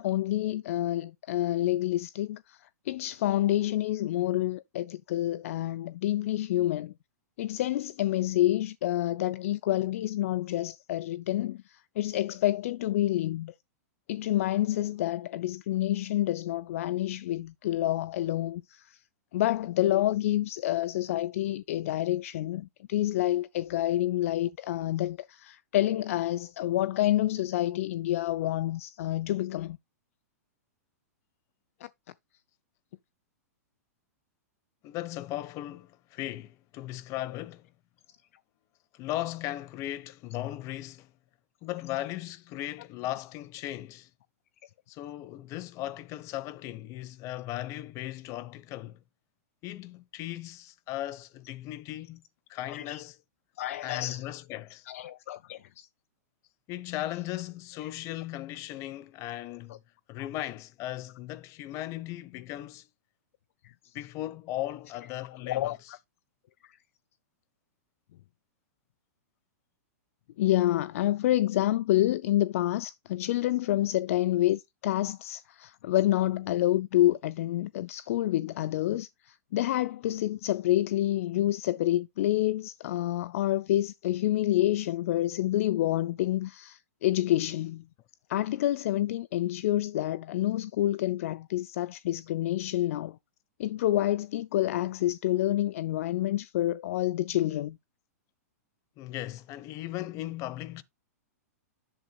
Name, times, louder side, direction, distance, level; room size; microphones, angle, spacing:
voice 1, 0.0-6.9 7.4-13.5 14.1-19.0 19.3-29.8 31.8-31.9 52.7-53.0 53.6-54.2 54.9-55.9 60.2-60.3 63.6-64.0 65.5-66.0 66.6-66.8 70.4-87.8 88.3-93.2 93.6-97.8, left 14 dB, 60° left, 0.5 m, -28 dB
voice 2, 34.8-37.7 38.9-41.1 41.6-44.1 44.9-49.0 49.6-52.2 52.5-53.2 53.8-54.9 56.7-59.8 60.1-62.9 63.9-65.9 99.0-100.8, left 15 dB, 35° left, 1.0 m, -37 dB
11.0 x 7.2 x 2.3 m
hypercardioid pair, 115°, 9 cm